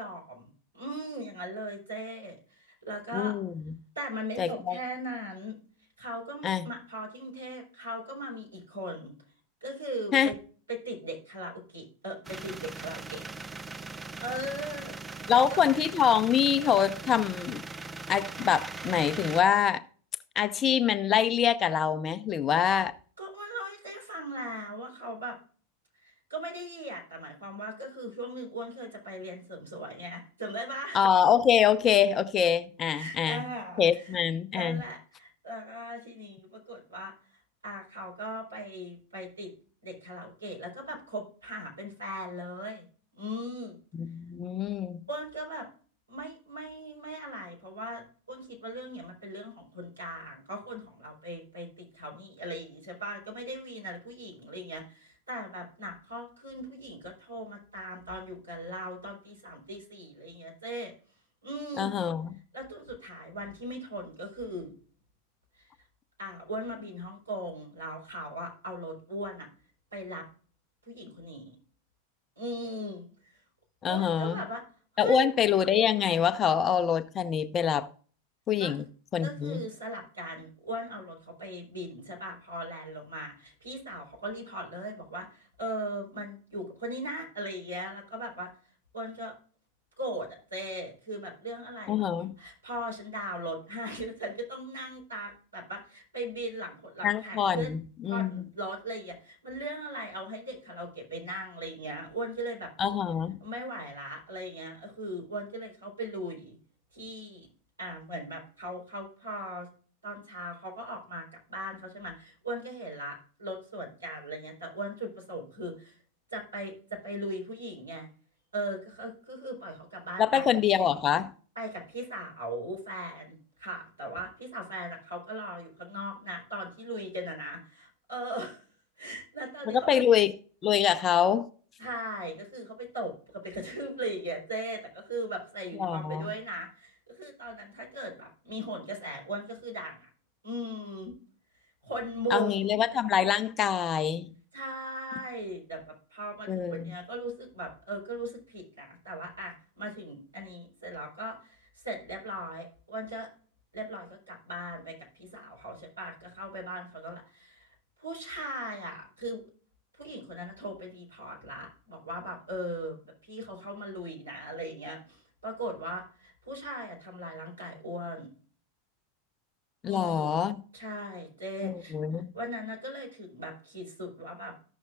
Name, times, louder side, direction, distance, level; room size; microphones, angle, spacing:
voice 1, 0.0-3.4 3.9-5.6 6.0-9.1 9.6-10.3 10.7-13.3 14.2-15.6 23.2-25.4 26.0-31.0 32.9-34.2 34.5-39.5 39.8-42.9 43.1-43.8 45.1-45.7 46.1-60.9 61.4-61.9 62.5-64.7 65.6-65.7 66.2-69.5 69.9-70.3 70.8-71.5 72.4-73.1 73.9-74.6 74.9-75.3 78.6-78.8 79.2-88.5 88.9-89.3 90.0-92.0 92.4-97.7 98.1-102.7 103.4-106.6 106.9-107.5 107.8-109.7 110.0-111.2 111.5-116.0 116.3-118.1 118.5-120.5 121.5-128.6 129.0-130.0 131.8-140.1 140.4-141.1 141.8-142.8 144.5-153.3 153.7-157.7 158.0-159.5 159.9-163.0 163.3-168.3 169.9-170.4 170.7-174.5, right 1 dB, 80° right, 4.4 m, -38 dB
voice 2, 3.1-3.8 4.4-4.8 6.4-6.7 10.1-10.3 15.3-17.6 18.1-19.8 20.4-22.9 30.9-33.4 33.8-34.8 43.9-45.0 61.8-62.3 73.8-74.4 75.0-77.9 78.5-78.8 79.1-79.6 91.9-92.3 97.0-98.4 102.8-103.4 120.2-121.3 129.7-130.3 130.6-131.5 135.8-136.3 142.3-144.3 146.5-146.9 169.8-170.6 171.6-172.3, left 8 dB, 25° left, 0.6 m, -25 dB
sound 1, 12.2-19.4, right 3 dB, 15° right, 0.4 m, -40 dB
14.5 x 6.2 x 2.5 m
figure-of-eight pair, 90°, 0 cm